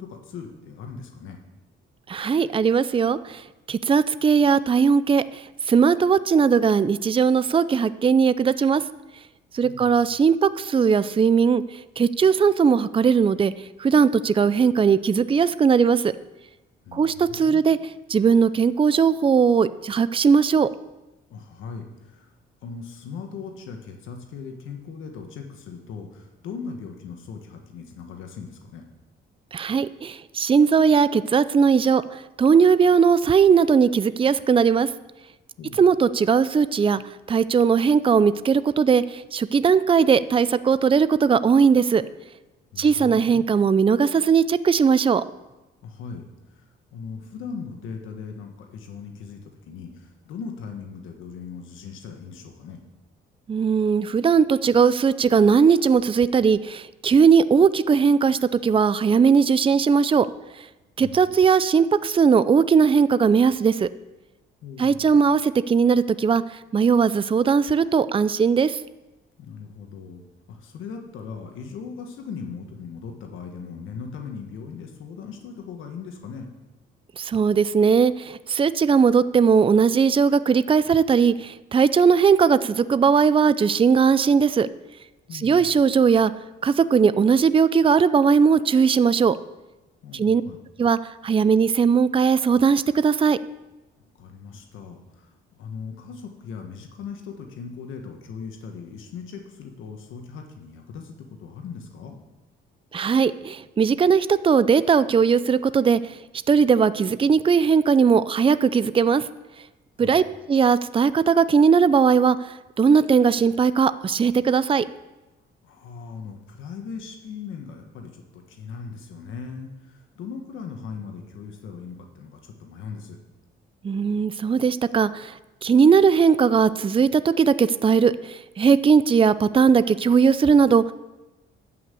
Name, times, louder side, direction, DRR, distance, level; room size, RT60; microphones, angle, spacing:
voice 1, 0.0-1.4 9.6-10.0 16.8-17.6 21.3-22.3 22.6-28.9 35.6-35.9 42.7-43.4 45.8-52.8 61.0-61.4 64.6-65.1 69.4-76.5 85.3-85.8 90.0-90.6 94.2-102.2 110.0-110.2 115.6-123.2, left 5 dB, 80° left, 3 dB, 1.4 m, -39 dB
voice 2, 2.1-8.8 9.5-11.6 12.0-13.5 13.8-16.1 16.9-17.8 18.1-20.7 29.5-34.9 35.8-37.0 37.3-42.0 42.8-45.2 53.5-60.3 61.0-63.9 64.8-68.8 77.2-84.7 85.4-86.3 86.6-89.4 90.1-90.4 90.8-91.0 91.2-93.4 102.9-106.2 106.5-109.3 110.0-114.8 123.8-130.9, right 6 dB, 25° right, 15 dB, 0.5 m, -19 dB
12.5 x 5.8 x 8.2 m, 1.1 s
cardioid pair, 90°, 20 cm